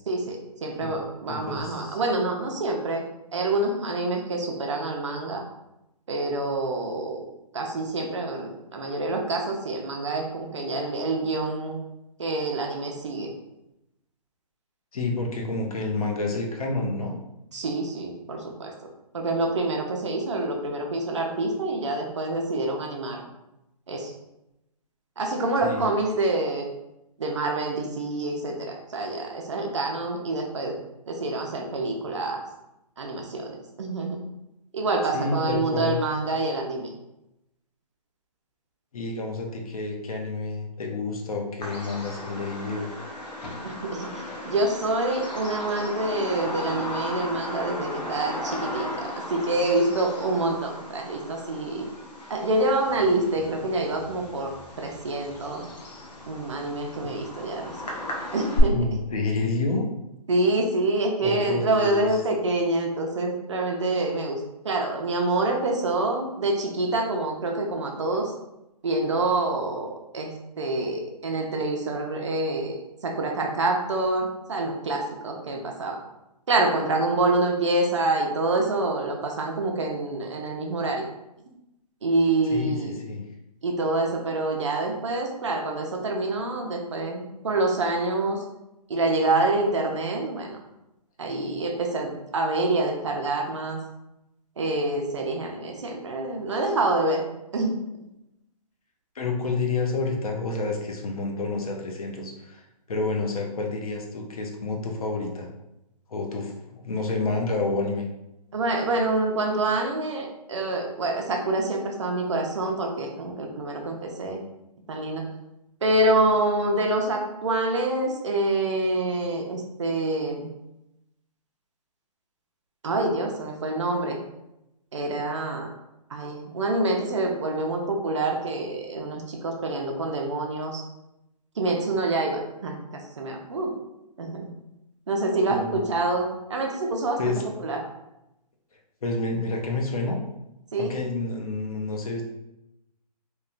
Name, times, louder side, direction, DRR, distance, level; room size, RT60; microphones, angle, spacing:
voice 1, 0.1-3.0 3.3-5.4 6.1-7.2 7.5-11.8 12.2-13.3 17.5-18.7 19.1-23.2 23.9-24.1 25.2-26.7 27.2-30.7 31.1-32.4 33.0-34.2 34.7-36.9 43.6-51.9 52.3-54.5 54.8-55.7 56.3-57.7 58.3-58.8 60.3-64.4 64.6-68.3 68.8-72.8 73.0-76.0 76.5-81.1 81.5-81.6 82.0-83.0 83.6-88.4 88.9-90.6 91.2-93.8 94.6-97.2 97.5-97.8 108.5-114.4 114.9-115.3 115.8-120.5 122.8-124.2 124.9-125.7 126.1-130.8 131.6-133.7 134.2-134.5 135.1-137.8 140.7-140.9, right 2 dB, 45° right, 1 dB, 0.4 m, -26 dB
voice 2, 1.3-2.0 14.9-17.1 25.6-25.9 35.1-36.0 38.9-42.9 58.7-59.9 61.2-62.2 82.5-83.2 99.1-105.5 106.1-108.1 135.5-135.8 137.2-137.5 139.0-140.2 140.8-142.2, left 3 dB, 60° left, 1 dB, 0.6 m, -29 dB
Bird vocalization bird call bird song, 41.6-58.6, left 1 dB, 85° left, 0.9 m, -35 dB
3.0 x 2.1 x 2.4 m, 0.89 s
hypercardioid pair, 175°, 21 cm